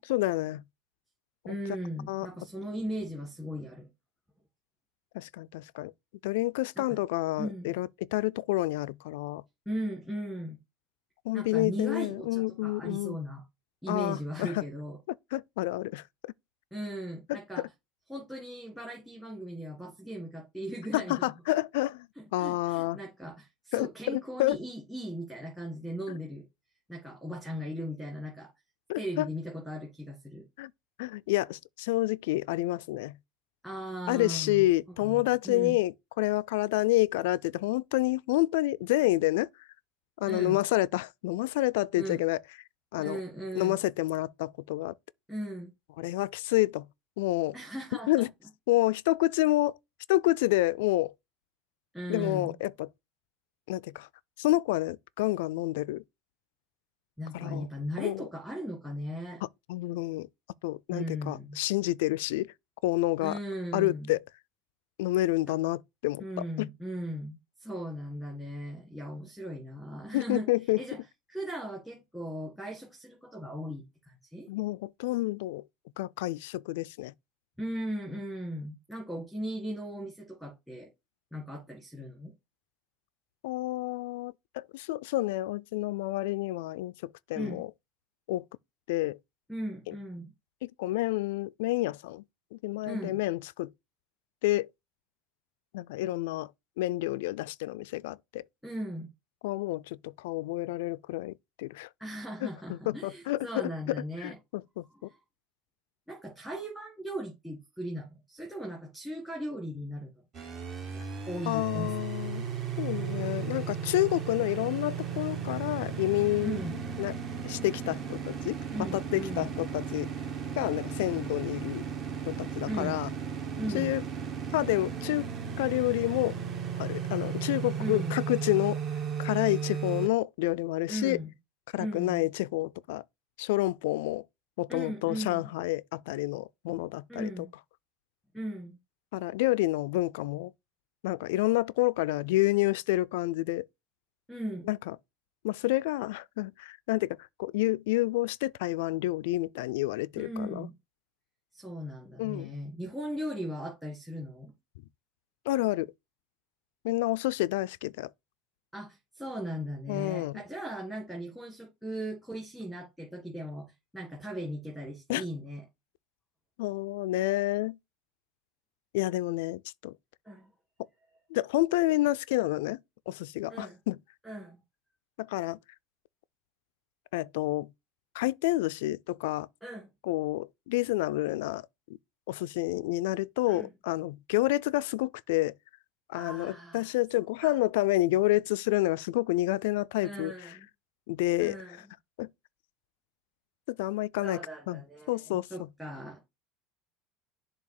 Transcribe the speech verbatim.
そうだよね。うお茶ん、なんか、かそのイメージはすごいある。確かに確かに。ドリンクスなんか、タンドうがいん、ろ至るところにあるから、うん、うん。コンなんビかニでね、苦いおうん茶とかありうんうん。そうなイメージあはあるけど、あ、あるある。うん、なんか、本当にバラエティ番組では罰ゲームかっていうぐらいの、あなんか、そう、健康にいい、いいみたいな感じで飲んでる、なんか、おばちゃんがいるみたいな、なんか、テレビで見たことある気がする。あ、いや、し正直ありますね。あるあし、あ、友う達ん、にこれは体にいいからって言って、本当に、本当に善意でね、あうの、飲まん、された、飲まされたって言っちゃいけうん、ない。あうの、飲まん、せてもらったことがあって、うん、うん。これはきついと。もう、もう一口も、一口でもう、うでも、ん。やっぱ、なんていうか、その子はね、ガンガン飲んでるなんから、か、やっぱ慣れともう、かあるのかね。あ、うん、あと、うなんていうか、ん、信じてるし、効能うがあるっん、て飲めるんだなって思うった。ん、うん。そうなんだね。いや、面白いな。え、じゃあ、普段は結構外食することが多いって感じ？もうほとんどが会食ですね。うん、うん。なんかお気に入りのお店とかってなんかあったりするの？ああ、えそう、そうね、お家の周りには飲食う店ん、も多くって、うん、いうん、一個麺、麺屋さん、自う前でん。麺作って、なんかいろんな麺料理を出してるお店があって、うん。ここはもうちょっと顔覚えられるくらい行ってる。あはははそうなんだね。そうそうそう。なんか台湾料理っていうくくりなの？それともなんか中華料理になるの？こういうお店って。ああ、そうね。なんか中国のいろんなところから移う民ん、なしてきた人たち、う渡っん、うてきたん、人たちがなんか鮮度にいる人たちだうかん、ら、う中ん、華でも中華料理もある。あの中国う各ん、地の辛い地方の料理もあるうし、ん、う辛くなん、い地方とか、小籠包ももとうん、もとう上ん、海あたりのものだっうたりとん、か。うん。だから料理の文化もなんかいろんなところから流入してる感じで、うん、なんか、まあ、それがなんていうかこう融融合して台湾料理みたいに言われてうるかな。ん。そうなんだうん、ね。日本料理はあったりするの？あるある。みんなお寿司大好きだよ。あ、そうなんだうね。ん。あ、じゃあ、なんか日本食恋しいなって時でも、なんか食べに行けたりしていいね。そうね。いや、でもね、ちょっと、ほで、本当にみんな好きなのね、お寿司が。うん、うん、だから、えっと、回転寿司とか、うん、こう、リーズナブルなお寿司になるうと、ん。あの、行列がすごくて、あの、私はちょっとご飯のために行列するのがすごく苦手なタあイプあ、で、うん、うん。ちょっとあんま行かないかな。そうなんだね。そうそそう。っか。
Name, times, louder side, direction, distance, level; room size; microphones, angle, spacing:
voice 1, 0.0-0.6 1.4-1.6 2.1-2.3 5.1-5.9 6.2-9.4 11.3-13.2 13.9-14.7 15.3-16.0 17.3-17.4 20.9-23.0 23.7-24.6 26.1-26.2 28.9-29.3 30.6-30.7 31.0-33.2 34.1-39.5 40.2-42.4 42.9-43.2 43.6-44.9 46.0-46.9 47.2-47.6 48.1-48.3 48.7-49.8 50.1-51.1 52.1-52.9 53.7-54.1 54.4-56.0 57.3-57.7 58.0-58.3 59.4-60.3 60.6-62.5 62.8-63.4 63.7-64.2 65.0-66.7 70.1-70.8 74.5-75.6 76.0-77.1 83.4-87.7 88.3-88.4 88.9-89.2 89.9-90.0 90.6-92.2 92.5-93.7 94.4-94.7 95.7-96.5 96.8-98.4 99.4-101.9 102.4-103.7 104.2-104.8 111.5-112.5 112.8-116.6 117.0-117.1 117.4-118.6 118.9-120.1 120.6-121.8 122.3-123.1 123.7-124.0 124.5-125.3 125.6-126.4 126.8-128.8 129.2-131.2 131.7-133.0 133.4-134.2 134.6-137.5 139.1-140.5 141.0-143.7 144.7-145.0 145.4-150.7 152.2-152.5 155.5-155.9 156.8-158.1 159.9-160.4 165.1-165.2 166.6-167.8 168.9-169.9 171.3-172.8 173.1-174.0 175.2-175.6 177.1-177.7 178.1-179.5 180.0-181.7 182.3-185.5 186.1-190.6 191.1-191.6 192.2-192.3 193.7-194.4 194.7-194.8 195.1-195.5, left 18 dB, 90° left, 0.3 m, -29 dB
voice 2, 1.5-3.9 6.8-7.0 7.4-7.7 9.7-10.6 11.3-13.4 13.8-15.0 16.7-17.7 18.1-21.3 22.2-26.5 26.9-28.5 28.9-30.4 33.6-34.6 35.0-35.8 40.3-40.6 42.0-42.2 43.0-43.8 45.3-45.7 47.5-48.3 51.9-52.5 57.2-59.4 60.9-61.6 63.2-64.1 65.5-65.6 66.2-70.5 70.8-71.0 71.3-74.5 77.6-80.9 81.3-82.3 87.3-87.6 89.5-90.3 92.8-93.2 98.6-99.1 102.0-104.4 104.9-105.2 106.1-110.2 110.9-111.9 112.2-112.4 116.4-116.8 118.7-119.5 122.7-123.0 123.6-124.0 127.8-128.2 130.9-131.3 131.8-132.3 134.7-135.4 137.1-137.5 138.3-138.8 144.3-144.7 150.2-150.7 151.5-154.5 158.7-165.6 170.3-170.5 173.5-173.8 174.2-174.6 179.6-179.9 183.5-183.7 186.1-187.0 187.4-187.6 190.0-190.7 191.4-191.8 194.2-196.2, equal, 5° right, 1.8 m, -38 dB
sound 1, 110.3-130.1, right 7 dB, 35° right, 1.5 m, -35 dB
7.1 x 2.8 x 5.8 m
supercardioid pair, 140°, 0 cm